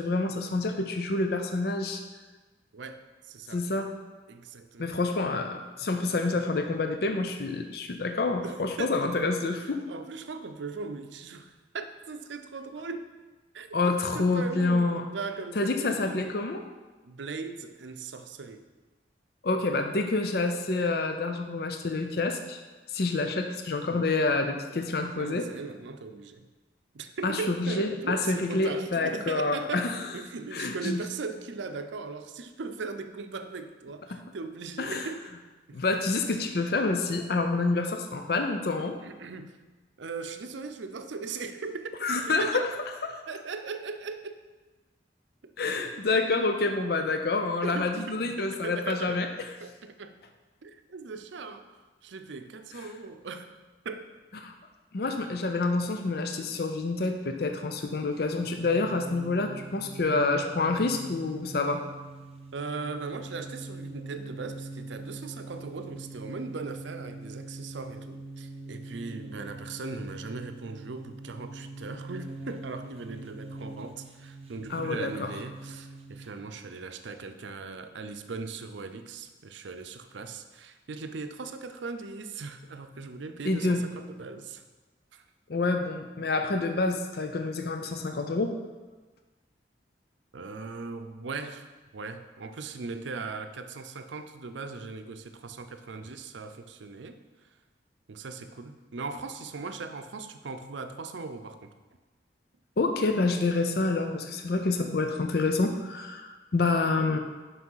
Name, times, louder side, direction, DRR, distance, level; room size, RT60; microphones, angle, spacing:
voice 1, 0.0-2.0 3.5-3.9 4.8-9.8 13.7-15.0 15.6-16.6 19.4-22.6 22.9-25.5 27.2-30.0 30.5-31.0 34.8-35.1 35.7-39.0 42.0-42.7 43.0-43.1 45.6-49.3 54.4-54.5 54.9-61.8 74.7-75.1 83.4-83.8 85.5-88.6 102.8-107.2, left 3 dB, 55° left, 5 dB, 0.5 m, -28 dB
voice 2, 2.7-3.6 4.3-5.0 8.4-9.3 9.6-13.1 13.5-16.3 17.0-18.6 23.9-24.0 25.1-26.4 26.9-29.9 30.1-35.3 35.7-35.8 39.0-39.6 40.0-42.7 43.3-44.4 45.4-45.5 47.3-49.2 49.6-50.2 50.6-53.6 53.8-54.1 62.5-84.6 85.1-85.2 90.3-97.2 97.4-97.5 98.1-101.7, right 4 dB, 75° right, 8 dB, 0.6 m, -39 dB
sound 1, 58.1-76.4, right 2 dB, 30° right, 0.6 m, -43 dB
6.0 x 5.5 x 5.6 m, 1.2 s
head